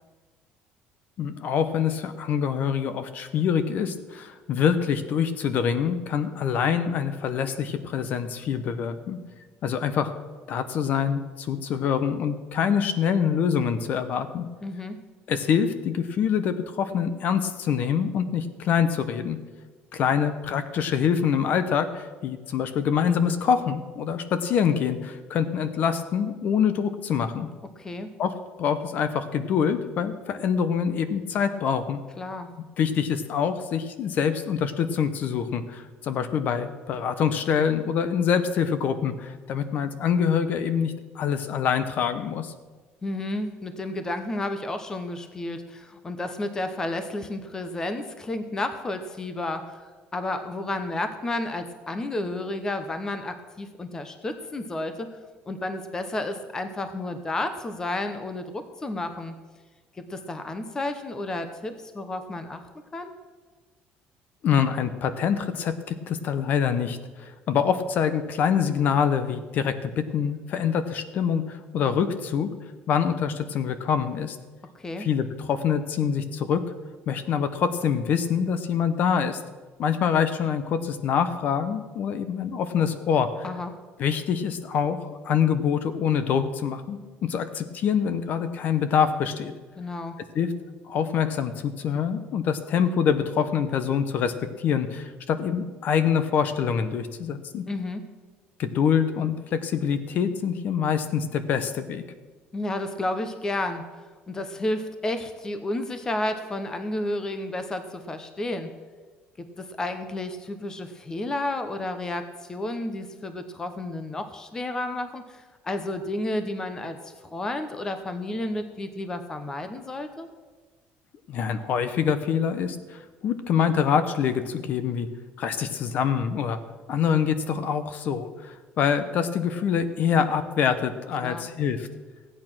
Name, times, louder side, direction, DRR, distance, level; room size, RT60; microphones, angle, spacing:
voice 1, 1.2-9.2 9.6-10.1 10.5-14.4 15.3-19.4 19.9-27.5 28.2-28.3 28.6-32.0 32.8-42.5 64.4-72.5 72.9-74.4 75.0-76.6 77.1-79.4 79.8-83.3 84.0-89.5 90.3-90.5 90.8-97.6 98.6-102.0 121.3-125.1 125.4-126.6 126.9-131.9, left 7 dB, 45° left, 11 dB, 0.8 m, -25 dB
voice 2, 14.6-15.0 27.8-28.1 32.2-32.5 43.0-49.8 50.1-55.2 55.5-59.4 59.9-62.7 62.9-63.1 74.7-75.1 83.4-83.8 89.8-90.2 97.7-98.0 102.5-103.9 104.3-108.7 109.4-120.3 131.2-131.6, left 2 dB, 15° left, 9 dB, 0.8 m, -31 dB
15.0 x 8.8 x 6.1 m, 1.4 s
cardioid pair, 165°, 4 cm